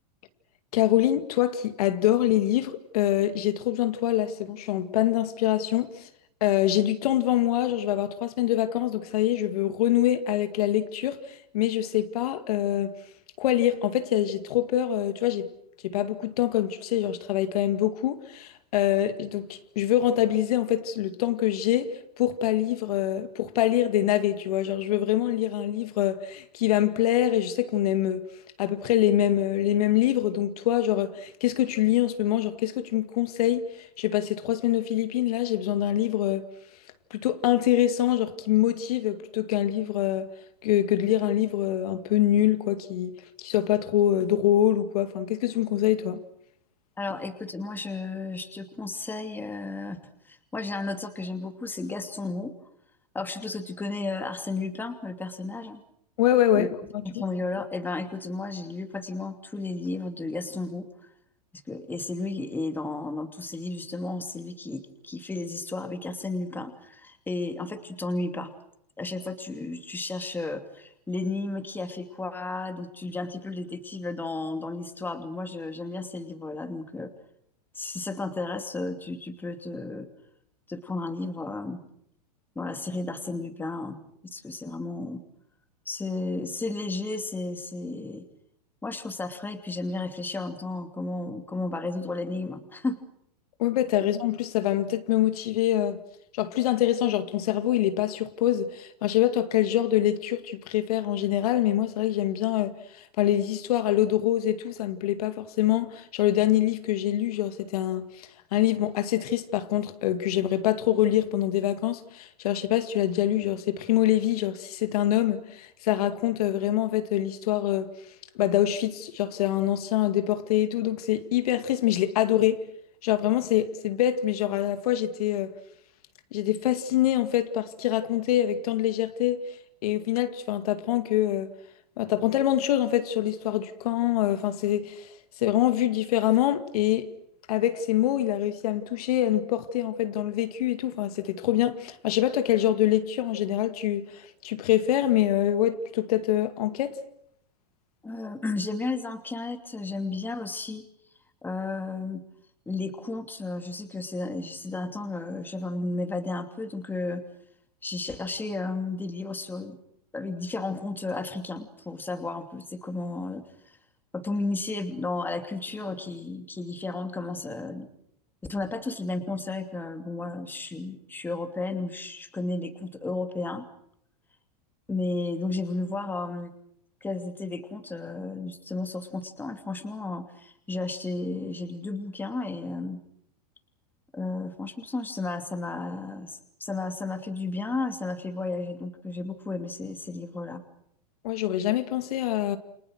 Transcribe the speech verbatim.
Caroline, toi qui adores les livres, euh, j'ai trop besoin de toi là, c'est bon, je suis en panne d'inspiration. Euh, j'ai du temps devant moi, genre je vais avoir trois semaines de vacances, donc ça y est, je veux renouer avec la lecture, mais je sais pas euh, quoi lire. En fait, il y a- j'ai trop peur, euh, tu vois, j'ai j'ai pas beaucoup de temps comme tu le sais, genre je travaille quand même beaucoup. Euh, donc je veux rentabiliser en fait le temps que j'ai pour pas lire, euh, pour pas lire des navets, tu vois. Genre je veux vraiment lire un livre euh, qui va me plaire et je sais qu'on aime euh, à peu près les mêmes, euh, les mêmes livres. Donc toi, genre, euh, qu'est-ce que tu lis en ce moment? Genre, qu'est-ce que tu me conseilles? Je vais passer trois semaines aux Philippines, là, j'ai besoin d'un livre euh, plutôt intéressant, genre qui me motive plutôt qu'un livre, euh, que, que de lire un livre euh, un peu nul, quoi, qui, qui soit pas trop euh, drôle ou quoi. Enfin, qu'est-ce que tu me conseilles, toi? Alors, écoute, moi, je, je te conseille. euh, moi, j'ai un auteur que j'aime beaucoup, c'est Gaston Roux. Alors, je suppose que tu connais euh, Arsène Lupin, le personnage, Ouais, ouais, le ouais. Ouais, du coup. cambrioleur. Eh ben, écoute, moi, j'ai lu pratiquement tous les livres de Gaston Roux. Parce que, et c'est lui, et dans, dans tous ses livres, justement, c'est lui qui, qui fait les histoires avec Arsène Lupin. Et en fait, tu t'ennuies pas. À chaque fois, tu, tu cherches euh, l'énigme, qui a fait quoi. Donc, tu deviens un petit peu le détective dans, dans l'histoire. Donc, moi, je- j'aime bien ces livres-là. Donc, euh, si ça t'intéresse, euh, tu, tu peux te, te prendre un livre euh, dans la série d'Arsène Lupin, hein, parce que c'est vraiment, c'est, c'est léger, c'est, c'est, moi je trouve ça frais, et puis j'aime bien réfléchir en même temps comment, comment on va résoudre l'énigme. Ouais, bah, t'as raison. En plus, ça va me- peut-être me motiver, euh, genre plus intéressant. Genre, ton cerveau, il est pas sur pause. Enfin, je sais pas, toi, quel genre de lecture tu préfères en général, mais moi, c'est vrai que j'aime bien, euh, enfin, les histoires à l'eau de rose et tout, ça me plaît pas forcément. Genre, le dernier livre que j'ai lu, genre, c'était un, un livre, bon, assez triste, par contre, euh, que j'aimerais pas trop relire pendant des vacances. Genre, je sais pas si tu l'as déjà lu, genre, c'est Primo Levi, genre, Si c'est un homme. Ça raconte euh, vraiment, en fait, euh, l'histoire, euh, bah, d'Auschwitz. Genre, c'est un ancien déporté et tout, donc c'est hyper triste, mais je l'ai adoré. Genre vraiment c'est c'est bête mais genre à la fois j'étais euh, j'étais fascinée en fait par ce qu'il racontait avec tant de légèreté et au final tu enfin, t'apprends que euh, bah, t'apprends tellement de choses en fait sur l'histoire du camp euh, enfin c'est c'est vraiment vu différemment et avec ses mots il a réussi à me toucher à nous porter en fait dans le vécu et tout enfin c'était trop bien. Enfin, je sais pas toi quel genre de lecture en général tu tu préfères mais euh, ouais plutôt peut-être euh, enquête. Euh, j'aime bien les enquêtes, j'aime bien aussi euh, les contes. Euh, Je sais que c'est- ces derniers temps, euh, j'avais envie de m'évader un peu, donc euh, j'ai cherché euh, des livres sur, avec différents contes euh, africains pour savoir un peu c'est comment. Euh, pour m'initier dans, à la culture qui, qui est différente, comment ça. Parce qu'on n'a pas tous les mêmes contes. C'est vrai que bon, moi, je suis, je suis européenne, donc je connais les contes européens. Mais donc j'ai voulu voir euh, quels étaient les contes euh, justement sur ce continent. Et franchement, euh, j'ai acheté, j'ai lu deux bouquins et euh, euh, franchement, ça ça m'a, ça m'a, ça m'a, ça m'a fait du bien, et ça m'a fait voyager. Donc j'ai beaucoup aimé ces, ces livres-là. Ouais, j'aurais jamais pensé à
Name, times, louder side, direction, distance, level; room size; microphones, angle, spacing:
voice 1, 0.7-6.1 6.4-12.9 13.4-15.5 15.8-28.2 28.6-36.4 37.1-40.3 40.6-43.1 43.4-46.2 56.2-56.7 93.6-96.0 96.3-117.9 118.4-122.6 123.0-125.5 126.3-129.4 129.8-131.5 132.0-135.1 135.4-137.1 137.5-147.0 191.2-192.6, left 12 dB, 65° left, 2.2 m, -25 dB
voice 2, 47.0-50.0 50.2-52.5 53.1-55.8 56.5-56.7 57.0-60.9 61.5-68.5 69.0-77.1 77.7-80.1 80.7-81.8 82.5-84.0 84.3-85.2 85.9-88.2 88.8-93.0 148.0-150.8 151.4-152.2 152.7-157.2 157.8-159.8 160.1-163.8 164.1-167.9 168.5-173.6 174.9-176.5 177.0-183.0 184.1-190.6, left 3 dB, 10° left, 2.7 m, -33 dB
29.5 x 26.0 x 6.5 m
hypercardioid pair, 125°, 21 cm